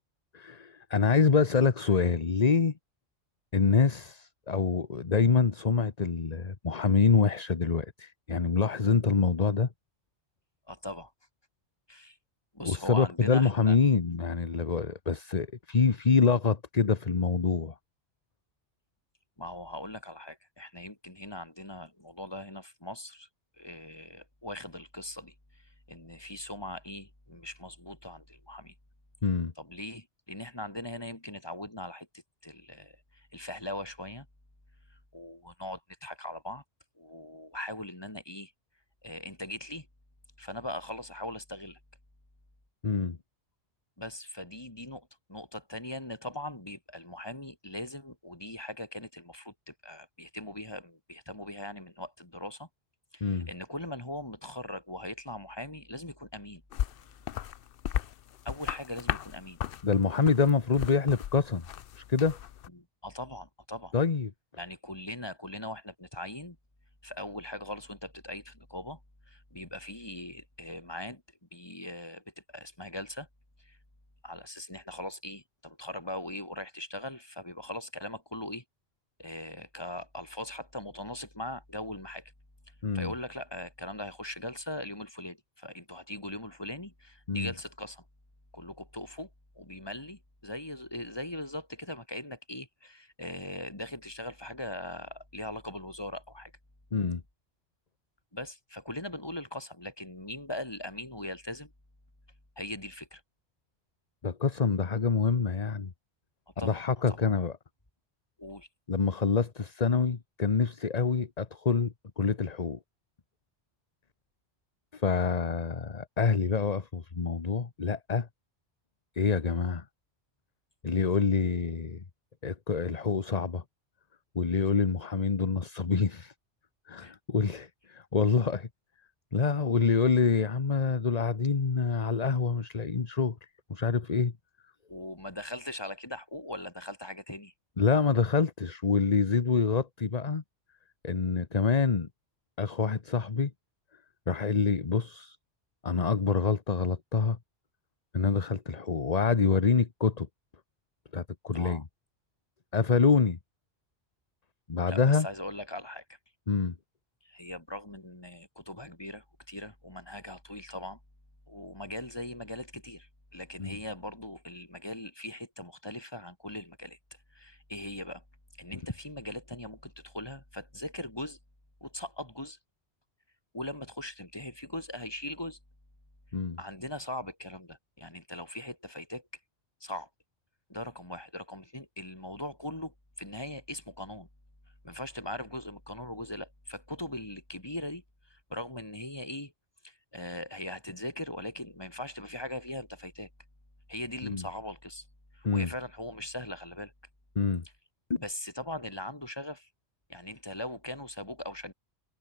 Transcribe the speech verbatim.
انا عايز بقى اسالك سؤال. ليه الناس او دايما سمعة المحامين وحشة دلوقتي؟ يعني ملاحظ انت الموضوع ده؟ اه طبعا. بص، هو والسبب في ده عندنا احنا. المحامين، يعني اللي ب- بس في في لغط كده في الموضوع. ما هو هقول لك على حاجة، احنا يمكن هنا عندنا الموضوع ده هنا في مصر اه واخد القصة دي ان في سمعة ايه مش مظبوطة عند المحامين. امم. طب ليه؟ لان احنا عندنا هنا يمكن اتعودنا على حتة ال- الفهلوة شوية، ونقعد نضحك على بعض، واحاول ان انا ايه، اه انت جيت لي فانا بقى خلاص احاول استغلك. امم. بس فدي دي نقطة النقطة التانية ان طبعا بيبقى المحامي لازم، ودي حاجة كانت المفروض تبقى بيهتموا بيها بيهتموا بيها يعني من وقت الدراسة، امم. ان كل من هو متخرج وهيطلع محامي لازم يكون امين. اول حاجة لازم يكون امين. ده المحامي ده المفروض بيحلف قسم، مش كده؟ اه طبعا، اه طبعا. طيب. يعني كلنا كلنا واحنا بنتعين في اول حاجة خالص، وانت بتتعين في النقابة بيبقى فيه آه، ميعاد، بي آه، بتبقى اسمها جلسة، على اساس ان احنا خلاص ايه، انت متخرج بقى وايه ورايح تشتغل، فبيبقى خلاص كلامك كله ايه، آه، كألفاظ حتى متناسق مع جو المحاكم. امم. فيقول لك لا، آه، الكلام ده هيخش جلسة اليوم الفلاني، فانتوا هتيجوا اليوم الفلاني، دي امم. جلسة قسم، كلكم بتقفوا وبيملي زي زي بالظبط كده، ما كأنك ايه، آه، داخل تشتغل في حاجة ليها علاقة بالوزارة او حاجة. امم. بس فكلنا بنقول القسم، لكن مين بقى الأمين ويلتزم؟ هي دي الفكرة. ده قسم، ده حاجة مهمة يعني. آه طبعا، اه اضحكك طبعا. انا بقى. قول. لما خلصت الثانوي كان نفسي قوي ادخل كلية الحقوق. فأهلي بقى وقفوا في الموضوع. لأ، إيه يا جماعة؟ اللي يقول لي الك- الحقوق صعبة، واللي يقول لي المحامين دول نصابين. واللي والله لا، واللي يقول لي يا عم دول قاعدين على القهوة مش لاقيين شغل، مش عارف إيه. وما دخلتش على كده حقوق ولا دخلت حاجة تاني؟ لا، ما دخلتش. واللي يزيد ويغطي بقى إن كمان أخ واحد صاحبي راح قال لي بص، أنا أكبر غلطة غلطتها إن أنا دخلت الحقوق، وقعد يوريني الكتب بتاعت الكلية. اه. قفلوني لا بس بعدها. عايز اقول لك على حاجة، امم. هي برغم ان كتبها كبيرة وكتيرة ومنهجها طويل طبعا، ومجال زي مجالات كتير، لكن امم. هي برضو المجال فيه حتة مختلفة عن كل المجالات. ايه هي بقى؟ ان انت في مجالات تانية ممكن تدخلها فتذاكر جزء وتسقط جزء، ولما تخش تمتحن في جزء هيشيل جزء. امم. عندنا صعب الكلام ده، يعني انت لو في حتة فايتك صعب. ده رقم واحد. رقم اتنين، الموضوع كله في النهاية اسمه قانون، ما ينفعش تبقى عارف جزء من القانون وجزء لا. فالكتب الكبيرة دي برغم ان هي ايه، آه هي هتتذاكر، ولكن ما ينفعش تبقى في حاجة فيها انت فايتاك. هي دي اللي مصعبة القصة. وهي امم. فعلا حقوق مش سهلة، خلي بالك. امم. بس طبعا اللي عنده شغف، يعني انت لو كانوا سابوك او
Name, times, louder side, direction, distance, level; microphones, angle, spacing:
voice 1, 0.3-2.7 3.5-9.7 12.6-17.7 29.2-29.5 42.8-43.2 53.2-53.5 59.8-61.6 61.9-62.4 63.9-64.3 82.8-83.1 87.3-87.5 96.9-97.2 104.2-105.9 106.6-107.5 108.9-112.8 114.9-118.3 119.2-119.8 120.8-122.0 122.4-123.6 124.3-126.3 126.9-128.7 129.3-133.4 133.7-134.3 137.8-140.4 141.0-142.1 142.6-143.5 144.3-145.4 145.8-147.4 148.1-150.3 151.1-151.8 152.7-153.4 154.7-155.3 156.5-156.7 163.6-163.8 176.3-176.6 194.2-194.4 195.4-195.7 197.3-197.6, left 5 dB, 40° left, 1.1 m, -26 dB
voice 2, 10.7-11.1 11.9-12.2 12.5-13.8 19.4-23.3 23.6-28.7 29.6-32.1 32.4-34.3 34.9-36.6 37.0-38.5 39.0-39.9 40.4-41.8 44.0-52.7 53.1-56.6 58.4-59.6 62.7-63.9 64.6-66.6 67.0-69.0 69.3-71.2 71.5-73.3 73.6-73.8 74.2-78.6 79.2-82.3 82.9-88.0 88.5-89.3 89.5-96.5 98.3-101.7 102.6-103.2 106.6-107.2 108.4-108.7 127.0-127.1 134.9-137.5 151.5-151.8 154.9-156.2 157.2-161.0 161.5-167.0 167.3-168.2 168.6-171.4 171.8-172.6 173.5-175.6 176.6-179.3 179.8-180.1 180.7-184.3 184.8-188.0 188.3-189.5 189.8-193.3 193.9-195.1 195.3-196.9 198.1-199.7 200.1-201.7, left 1 dB, 20° left, 3.3 m, -40 dB
sound 1, 56.7-62.7, left 11 dB, 60° left, 0.7 m, -36 dB
omnidirectional pair, 1.1 m